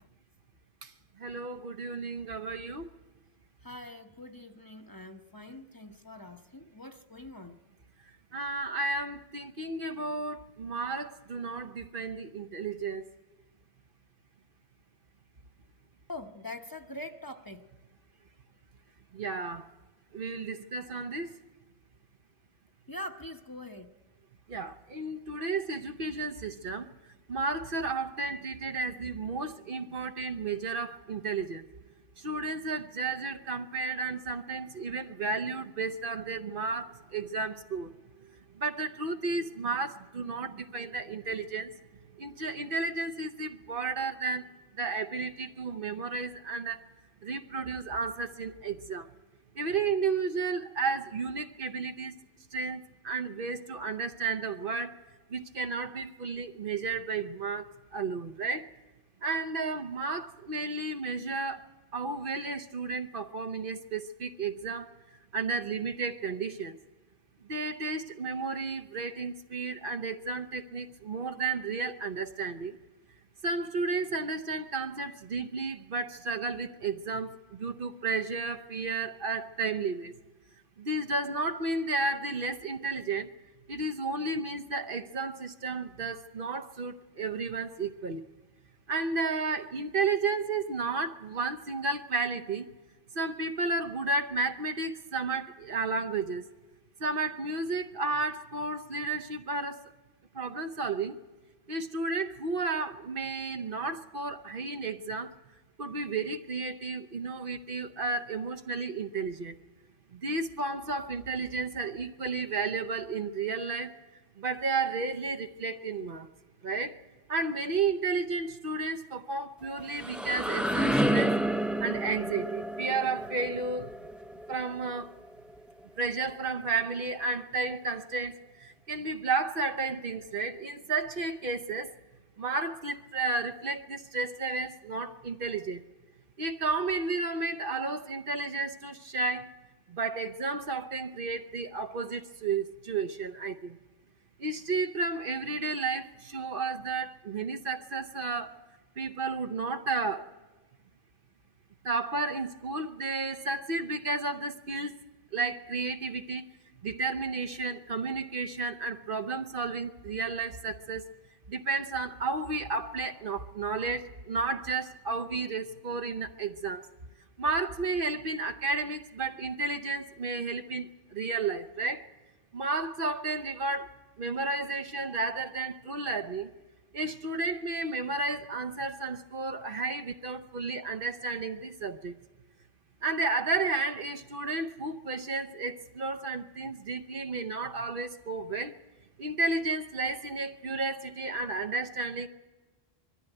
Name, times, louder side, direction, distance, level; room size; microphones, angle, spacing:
voice 1, 0.8-2.9 8.3-13.1 19.1-19.7 20.1-21.3 24.5-26.9 27.3-31.8 32.2-37.9 38.5-41.7 42.1-44.5 44.7-46.8 47.2-49.1 49.5-52.2 52.5-55.0 55.3-58.7 59.2-61.6 61.9-64.9 65.3-66.8 67.4-72.8 73.4-80.1 80.8-83.3 83.7-88.2 88.9-92.7 93.1-96.5 97.0-99.9 100.3-101.2 101.7-105.3 105.8-109.6 110.1-114.0 114.4-116.3 116.6-117.0 117.3-121.4 121.8-124.0 124.5-125.1 126.0-131.9 132.4-135.8 136.4-139.5 139.9-143.8 144.4-148.6 149.0-150.3 151.8-155.0 155.3-156.5 156.8-161.1 161.5-166.9 167.4-172.1 172.5-176.5 176.9-182.1 183.0-188.7 189.2-192.3, right 3 dB, 60° right, 1.0 m, -32 dB
voice 2, 3.6-7.6 16.1-17.7 22.9-23.9, left 1 dB, 20° left, 0.9 m, -43 dB
sound 1, 119.6-125.4, right 1 dB, ahead, 0.5 m, -30 dB
22.5 x 14.0 x 9.1 m
omnidirectional pair, 1.0 m